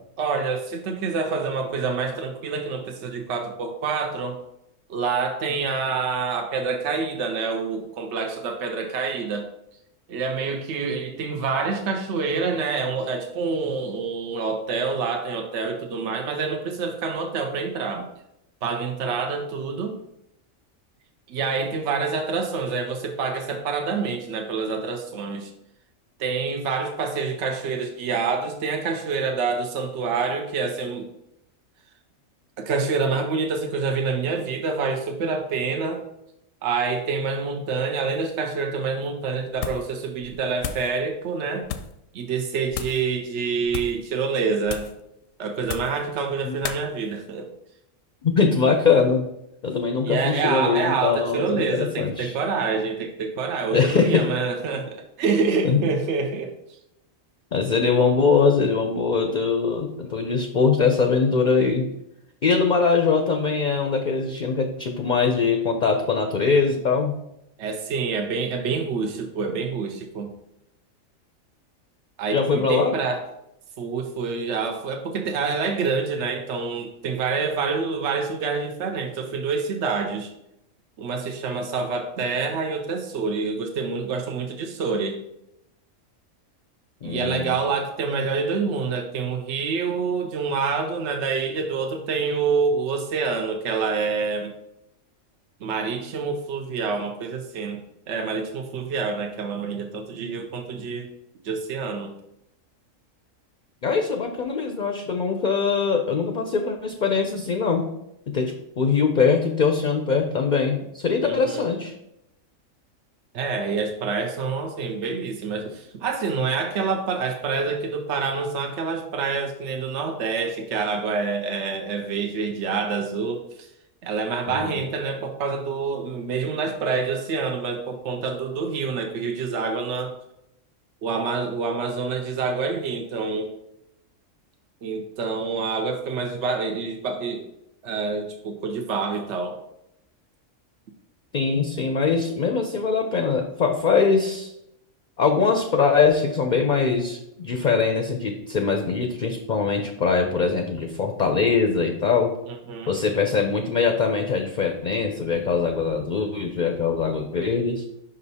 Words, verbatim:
Olha, se tu quiser fazer uma coisa mais tranquila que não precisa de quatro por quatro, lá tem a, a Pedra Caída, né? O complexo da Pedra Caída. Ele é meio que. Ele tem várias cachoeiras, né? É, um- é tipo um, um hotel lá, tem hotel e tudo mais, mas aí não precisa ficar no hotel pra entrar. Paga entrada, tudo. E aí tem várias atrações. Aí você paga separadamente, né? Pelas atrações. Tem vários passeios de cachoeiras guiados. Tem a cachoeira da, do Santuário, que é assim, a cachoeira mais bonita assim, que eu já vi na minha vida. Vale super a pena. Aí tem mais montanha. Além das cachoeiras, tem mais montanha que dá pra você subir de teleférico, né? E descer de, de tirolesa. É a coisa mais radical que eu já fiz na minha vida. Muito bacana. Eu também E nunca fiz é, é, al- é tirolesa e alta tal, mas é tirolesa. Tem que ter interessante. coragem, tem que ter coragem. Hoje eu queria, mas. Mas seria uma boa, seria uma boa. Eu tô, eu tô disposto a essa aventura aí. Ilha do Marajó também é um daqueles destinos que é tipo mais de contato com a natureza e tal. É sim, é bem, é bem rústico, é bem rústico. Já foi Aí pra tem lá? pra. Fui, fui, já fui. É porque tem- ela é grande, né? Então tem várias, vários, vários lugares diferentes. Eu fui em duas cidades. Uma se chama Salvaterra e outra é Soure. Eu gostei muito, gosto muito de Soure. E é legal Hum. lá que tem o melhor de dois mundos, né? Tem um rio de um lado, né, da ilha, do outro tem o, o oceano, que ela é marítimo fluvial, uma coisa assim. É, marítimo fluvial, né? Que ela é uma ilha tanto de rio quanto de, de oceano. Ah, isso é bacana mesmo. Eu acho que eu nunca, eu nunca passei por uma experiência assim, não. E ter tipo o rio perto e ter o oceano perto também. Seria Uhum. interessante. É, e as praias são, assim, belíssimas. Assim, não é aquela. pra- As praias aqui do Pará não são aquelas praias que nem do Nordeste, que a água é, é, é verde, esverdeada, azul. Ela é mais Hum. barrenta, né? Por causa do. Mesmo nas praias de oceano, mas por conta do, do rio, né? Que o rio deságua na. O, Ama, o Amazonas deságua ali. Então, então a água fica mais. esba- esba- é, tipo, cor de barro e tal. Sim, sim, mas mesmo assim vale a pena. Fa- faz algumas praias que são bem mais diferentes de ser mais bonitas, principalmente praia, por exemplo, de Fortaleza e tal. Uhum. Você percebe muito imediatamente a diferença, vê aquelas águas azuis, vê aquelas águas verdes.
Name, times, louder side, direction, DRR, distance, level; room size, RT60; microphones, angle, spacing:
voice 1, 0.2-4.4 4.9-9.5 10.1-18.1 18.6-20.0 21.3-25.5 26.2-31.1 32.6-36.0 36.6-41.7 42.1-44.9 45.4-47.5 50.0-56.5 67.6-70.3 72.2-73.3 73.8-80.3 81.0-85.2 87.0-94.5 95.6-97.8 98.1-101.1 101.4-102.1 111.2-111.7 113.3-123.7 124.0-130.1 131.0-133.5 134.8-137.5 137.8-139.6 152.5-153.0, right 4 dB, 65° right, 4 dB, 0.9 m, -27 dB
sound 1, 39.5-39.9 40.2-40.9 41.6-42.0 42.7-43.1 43.6-44.0 44.7-45.0 45.6-46.0 46.6-46.8, left 8 dB, 85° left, 1.0 m, -33 dB
voice 2, 48.2-49.3 49.6-52.3 53.7-54.3 55.6-55.8 57.5-61.9 62.4-67.2 72.3-72.9 87.0-87.6 103.8-107.9 108.3-111.9 124.5-124.7 141.3-144.5 145.2-152.3 152.9-157.9, left 5 dB, 50° left, 4 dB, 0.6 m, -22 dB
5.5 x 5.2 x 4.1 m, 0.82 s
omnidirectional pair, 1.3 m